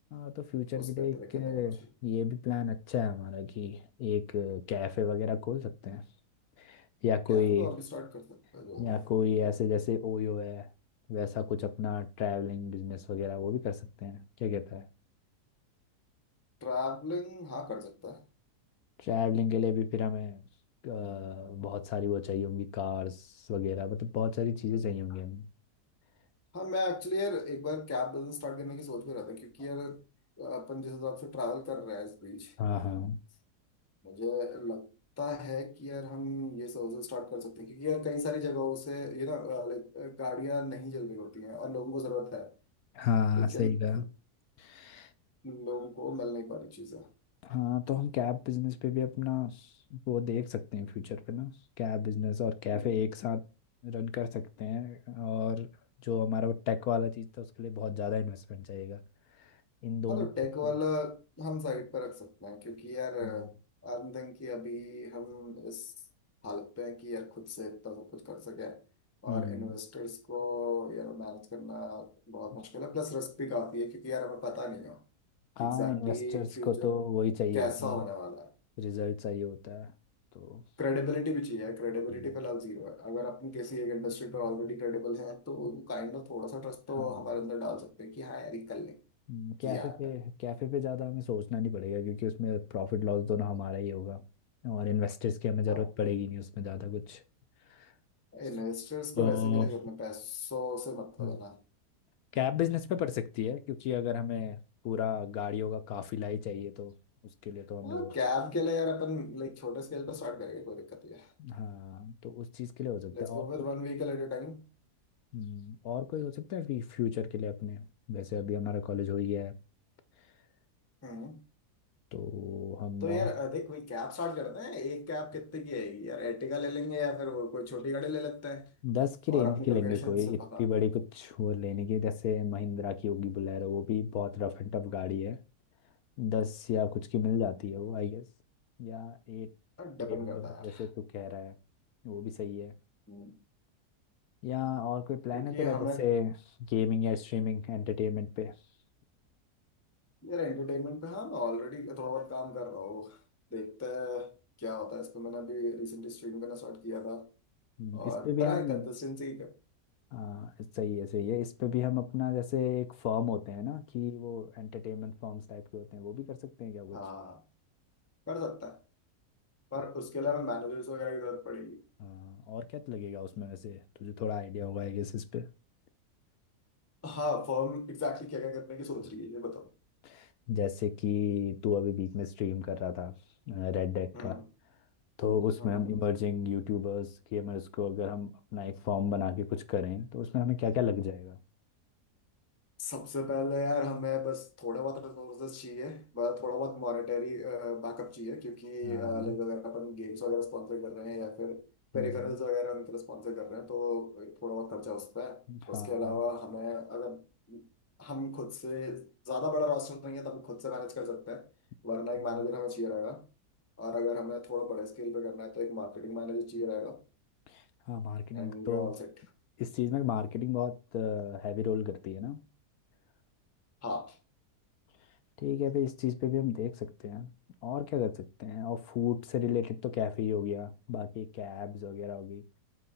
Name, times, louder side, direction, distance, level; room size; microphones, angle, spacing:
voice 1, 0.1-6.0 6.6-7.7 8.8-10.7 11.1-14.9 19.0-20.4 20.8-25.5 32.6-33.2 42.9-44.1 44.6-45.1 47.4-53.4 53.8-55.7 56.0-59.0 59.4-59.6 59.8-60.3 60.6-60.7 63.2-63.5 69.3-69.7 75.6-78.0 78.8-79.9 80.3-80.6 82.1-82.3 87.0-87.2 89.3-94.2 94.6-97.2 97.7-97.9 99.2-99.7 101.2-101.4 102.3-104.6 104.8-106.9 107.4-108.1 111.4-113.5 115.3-117.8 118.1-119.5 122.1-123.3 128.8-135.4 136.2-138.2 138.8-139.5 140.1-141.6 142.0-142.7 144.4-148.5 157.8-158.8 160.1-167.0 172.0-175.5 180.0-183.2 183.5-184.4 185.2-191.4 198.8-199.4 201.9-202.3 205.5-206.2 217.5-218.9 219.6-222.4 225.4-227.3 227.6-232.4, left 8 dB, 70° left, 1.0 m, -33 dB
voice 2, 0.8-1.7 7.3-9.0 16.6-18.2 26.5-30.0 30.4-32.5 34.0-34.9 35.2-42.5 43.4-44.0 45.4-47.1 52.7-52.9 60.1-63.5 63.8-65.9 66.4-68.8 69.2-75.0 75.6-77.0 77.5-78.5 80.8-89.0 89.6-90.1 95.7-95.9 98.3-101.6 107.8-111.3 113.1-114.6 121.0-121.4 123.0-128.7 129.3-130.6 139.8-140.9 143.1-143.4 145.3-146.0 150.2-153.2 153.5-154.3 154.6-157.3 157.9-159.5 166.9-167.4 168.3-168.8 169.7-171.8 177.0-179.7 184.1-184.4 185.6-186.0 192.8-201.6 201.9-207.2 207.5-207.6 208.0-211.5 211.8-213.2 213.8-217.0 218.3-219.1 223.8-224.2, left 3 dB, 15° left, 0.5 m, -36 dB
7.6 x 2.9 x 5.6 m
omnidirectional pair, 1.8 m